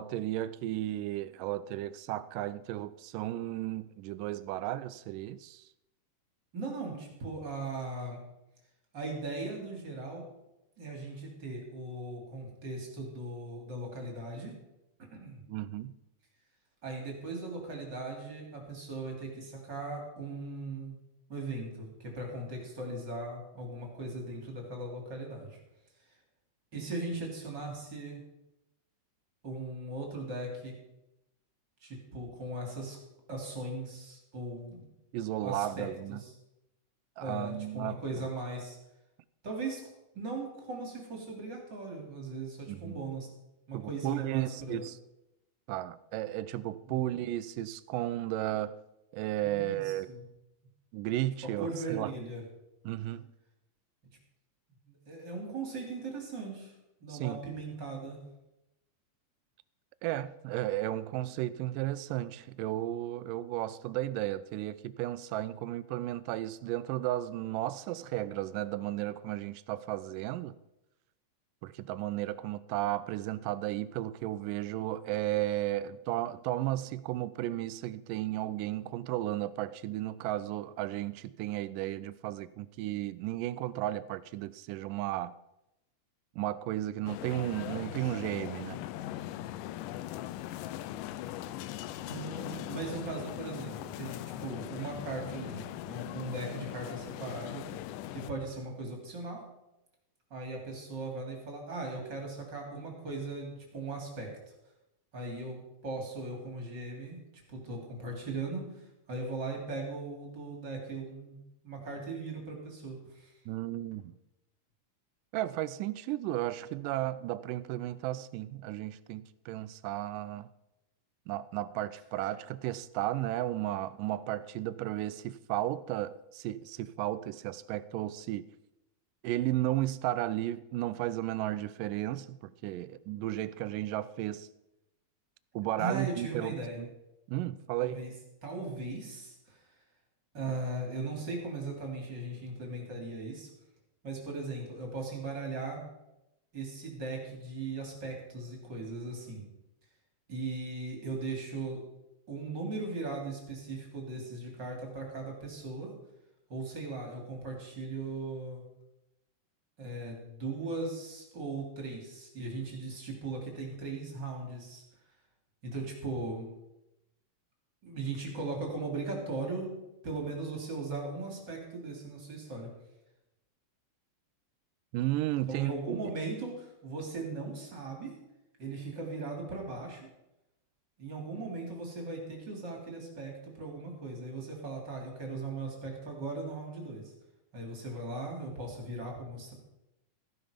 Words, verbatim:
teria que, ela teria que sacar a interrupção de dois baralhos, seria isso? Não, não, tipo, a, a ideia do geral é a gente ter o contexto do, da localidade. Uhum. Aí depois da localidade, a pessoa vai ter que sacar um, um evento, que é para contextualizar alguma coisa dentro daquela localidade. E se a gente adicionasse um outro deck, tipo, com essas ações ou Isoladas, né? aspectos, Ah, ah, tipo, uma ah, coisa a mais. Talvez não como se fosse obrigatório, às vezes só tipo um uhum. bônus, uma Tipo, coisinha a pule, mais se, pra. es- tá. É, é tipo, pule, se esconda, é, Isso. Tipo, grite, a ou cor sei lá. vermelha. Uhum. É, tipo, é é um conceito interessante. Dá uma Sim. apimentada. É, é, é um conceito interessante. Eu, eu gosto da ideia. Teria que pensar em como implementar isso dentro das nossas regras, né? Da maneira como a gente está fazendo, porque da maneira como está apresentada aí, pelo que eu vejo, é, to- toma-se como premissa que tem alguém controlando a partida, e no caso a gente tem a ideia de fazer com que ninguém controle a partida, que seja uma, uma coisa que não tem um, não tem um G M, né? Mas no caso, por exemplo, tem tipo uma carta, um um deck de cartas separadas, que pode ser uma coisa opcional. Aí a pessoa vai lá e fala, ah, eu quero sacar alguma coisa, tipo um aspecto. Aí eu posso, eu como G M, tipo, tô compartilhando, aí eu vou lá e pego o do deck um- uma carta e viro pra pessoa. Hum. É, faz sentido. Eu acho que dá, dá para implementar sim. A gente tem que pensar na, na parte prática, testar, né, uma, uma partida para ver se falta, se, se falta esse aspecto, ou se ele não estar ali não faz a menor diferença, porque do jeito que a gente já fez o baralho Ah, eu de tive uma interrupção. ideia. Hum, falei. Talvez, talvez, ah, eu não sei como exatamente a gente implementaria isso, mas, por exemplo, eu posso embaralhar esse deck de aspectos e coisas assim. E eu deixo um número virado específico desses de carta para cada pessoa. Ou sei lá, eu compartilho é, duas ou três. E a gente estipula que tem três rounds. Então, tipo, a gente coloca como obrigatório, pelo menos você usar um aspecto desse na sua história. Hum, Então, em algum entendi. momento, você não sabe, ele fica virado para baixo. Em algum momento você vai ter que usar aquele aspecto para alguma coisa. Aí você fala, tá, eu quero usar o meu aspecto agora no round dois. Aí você vai lá, eu posso virar para mostrar.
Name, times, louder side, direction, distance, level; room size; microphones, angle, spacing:
voice 1, 0.0-5.6 15.5-16.0 35.1-36.2 37.2-38.3 42.7-43.0 43.7-45.0 45.7-48.8 49.1-50.1 50.9-52.1 52.9-53.3 57.1-57.4 60.0-70.5 71.6-85.3 86.4-88.8 113.5-114.1 115.3-120.5 121.3-128.5 129.2-134.5 135.5-136.9 137.3-138.0 174.9-176.1, right 15 dB, 85° right, 2.2 m, -34 dB
voice 2, 6.5-8.2 8.9-10.2 10.8-14.5 15.0-15.4 16.8-21.0 21.3-25.6 26.7-28.2 29.4-30.7 31.8-33.0 33.3-34.9 35.4-36.3 37.2-38.8 39.4-39.8 40.2-43.3 43.7-44.9 46.9-47.2 49.4-50.2 51.6-52.4 54.9-56.7 57.0-58.2 92.1-97.7 98.3-99.4 100.3-104.3 105.1-107.2 107.5-111.4 111.6-113.3 135.8-136.8 137.8-138.1 138.4-139.6 140.3-143.5 144.0-145.8 146.5-149.4 150.3-151.8 152.3-155.9 156.5-158.6 159.8-164.8 165.6-166.5 167.8-169.8 170.0-172.7 175.5-178.2 178.6-180.1 181.0-187.1 187.5-189.5, right 3 dB, 35° right, 3.4 m, -38 dB
sound 1, 87.1-98.3, left 13 dB, 85° left, 2.2 m, -40 dB
15.0 x 11.0 x 5.1 m
omnidirectional pair, 3.7 m